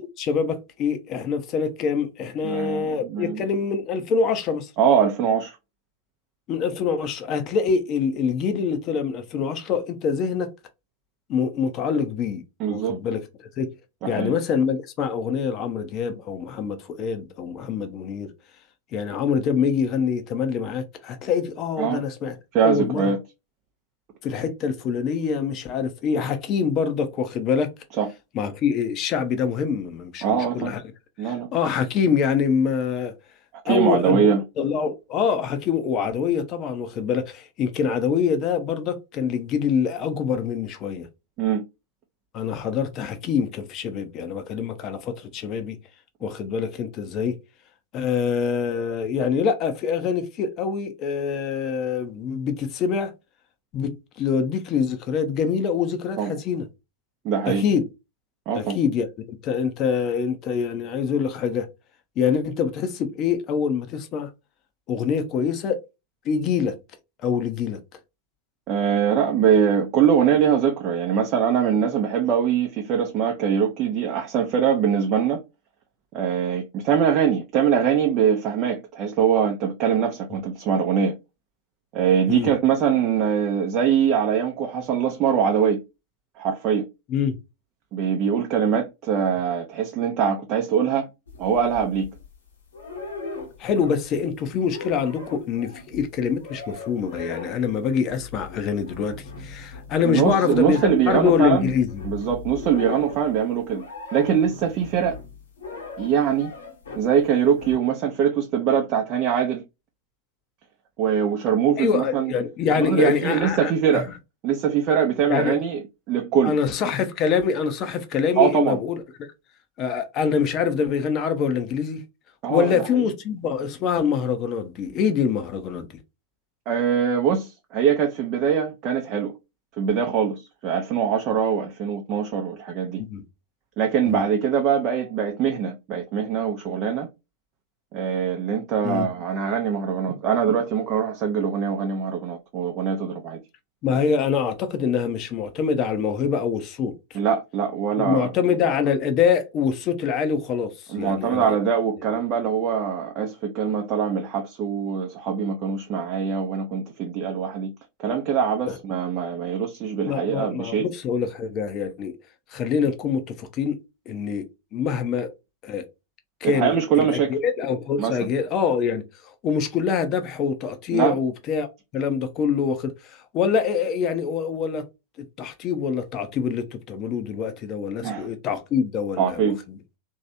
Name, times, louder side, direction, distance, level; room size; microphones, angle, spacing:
voice 1, 0.0-4.7 6.5-10.5 11.3-13.7 14.0-18.3 18.9-22.4 22.6-23.1 24.2-27.7 28.3-30.8 31.2-33.1 33.7-34.3 34.6-41.1 42.3-45.8 46.2-47.4 47.9-53.1 53.7-56.7 57.5-57.8 58.5-59.1 59.4-61.7 62.2-64.3 64.9-65.8 66.2-66.8 67.2-67.8 82.3-82.5 87.1-87.4 93.6-100.8 101.1-102.0 111.8-114.0 115.3-115.6 116.4-119.0 119.8-122.0 122.5-125.9 133.0-133.2 134.1-134.2 138.8-139.1 143.8-147.2 148.0-151.6 158.7-158.8 160.1-162.2 162.5-163.8 164.1-165.3 165.6-165.8 166.4-171.7 171.9-174.8 175.4-179.8, left 6 dB, 35° left, 0.7 m, -25 dB
voice 2, 2.4-3.4 4.8-5.6 12.6-13.0 14.0-14.3 21.8-22.1 22.5-23.2 28.0-28.1 30.2-30.7 31.2-31.5 33.6-34.4 41.4-41.6 56.2-56.4 57.2-57.6 58.5-58.8 68.7-75.4 76.1-81.1 81.9-85.8 86.4-86.9 87.9-91.1 91.4-92.1 100.0-101.7 102.0-103.8 104.1-105.2 106.0-106.5 107.0-109.6 111.0-112.3 112.8-114.1 114.4-115.8 116.1-116.5 118.4-118.8 122.4-123.1 126.7-129.3 129.8-133.0 133.8-137.1 137.9-143.4 147.1-148.3 150.9-157.7 158.0-160.9 166.4-167.4 168.0-168.2 170.9-171.2 178.0-178.3 179.2-179.6, right 8 dB, 35° right, 0.6 m, -22 dB
sound 1, 91.3-92.3 92.7-94.2 94.5-107.1 107.6-107.8, left 4 dB, 70° left, 1.3 m, -38 dB
3.1 x 2.7 x 2.6 m
figure-of-eight pair, 90°, 0 cm